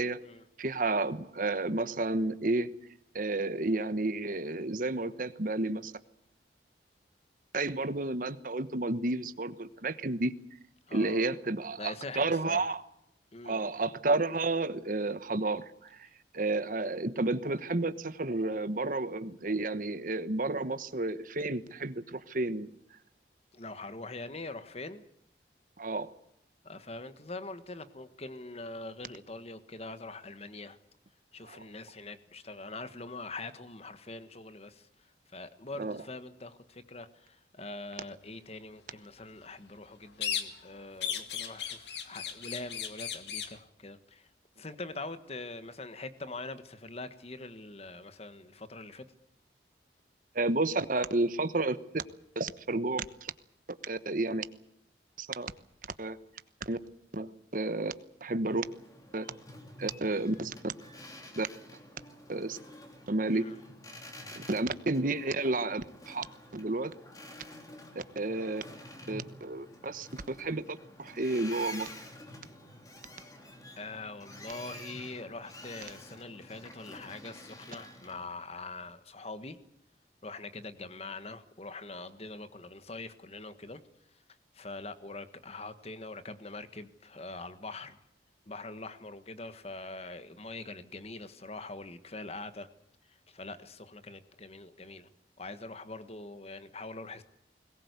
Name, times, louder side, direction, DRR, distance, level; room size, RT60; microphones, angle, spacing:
voice 1, 0.6-2.7 3.1-5.9 7.5-10.3 10.9-12.8 13.4-16.1 16.3-22.7 25.8-26.1 31.5-31.6 35.8-36.0 50.3-52.0 52.3-53.3 53.8-54.5 55.2-55.5 56.0-56.2 56.7-56.8 57.1-57.9 58.2-58.6 59.1-59.3 59.8-60.7 61.4-61.5 62.3-62.6 63.1-63.4 64.3-66.3 66.5-66.9 67.9-68.6 69.1-71.9, right 2 dB, 50° right, 13 dB, 1.1 m, -31 dB
voice 2, 10.9-11.3 11.8-12.7 13.3-13.7 23.5-25.0 26.6-30.8 31.3-34.9 35.3-44.3 44.6-49.1 63.3-63.6 73.8-79.6 80.2-83.8 84.5-88.0 88.5-92.7 93.1-95.1 95.4-97.2, left 2 dB, 35° left, 11 dB, 1.5 m, -43 dB
sound 1, 40.2-40.7 41.0-43.6, left 8 dB, 75° left, 2.0 m, -36 dB
Boat Water vehicle, 58.4-78.3, left 1 dB, 20° left, 3.2 m, -49 dB
21.5 x 19.5 x 8.3 m, 0.76 s
head